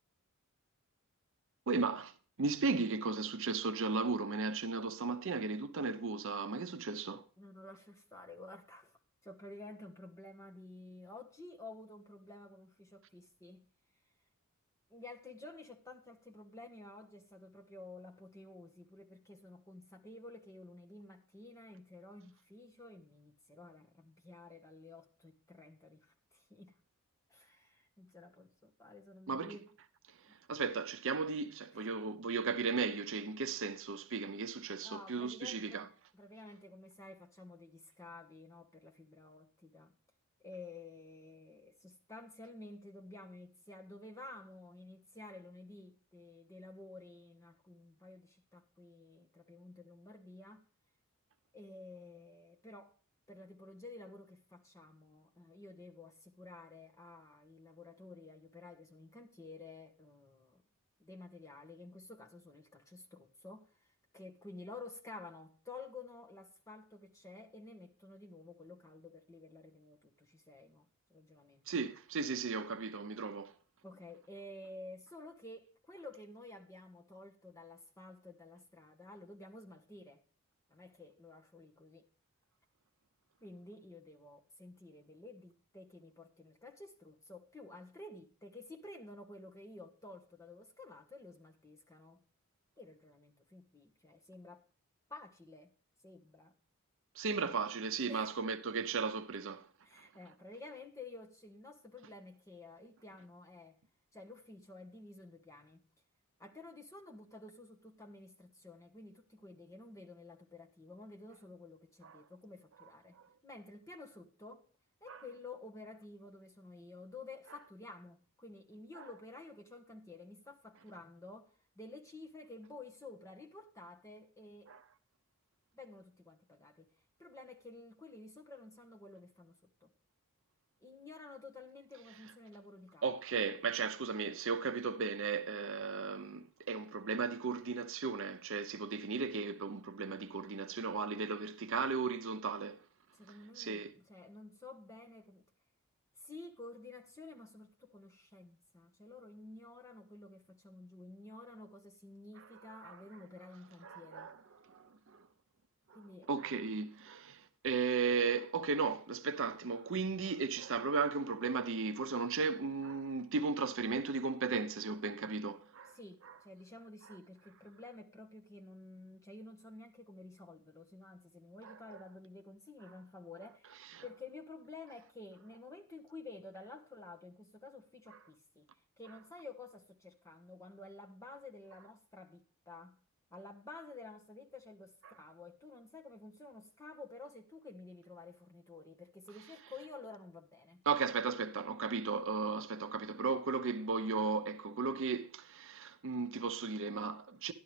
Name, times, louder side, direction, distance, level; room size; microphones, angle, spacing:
voice 1, 1.7-2.1 2.4-7.2 29.3-29.6 30.5-35.8 71.7-73.5 97.2-99.7 112.0-112.1 115.1-115.2 119.0-119.1 124.7-124.8 133.0-142.8 143.6-143.9 152.8-153.0 153.8-154.4 154.7-155.2 156.3-166.0 171.6-171.7 173.9-174.0 190.9-197.5, right 4 dB, 65° right, 0.7 m, -35 dB
voice 2, 7.4-9.0 9.2-13.6 14.9-26.7 27.3-29.7 30.3-30.4 31.7-31.9 34.8-35.9 36.1-39.9 40.4-50.6 51.5-53.0 53.3-60.6 61.0-71.6 73.8-80.2 80.7-82.0 83.4-92.2 92.8-94.7 95.1-95.7 96.0-96.5 98.1-98.4 99.8-103.8 104.1-105.8 106.4-113.2 113.4-114.7 115.0-124.7 125.7-126.9 127.2-129.9 130.8-133.1 143.1-145.4 146.2-154.3 155.9-156.3 165.9-178.7 179.0-183.0 183.3-190.8, left 2 dB, 15° left, 1.4 m, -52 dB
11.5 x 11.5 x 3.3 m
head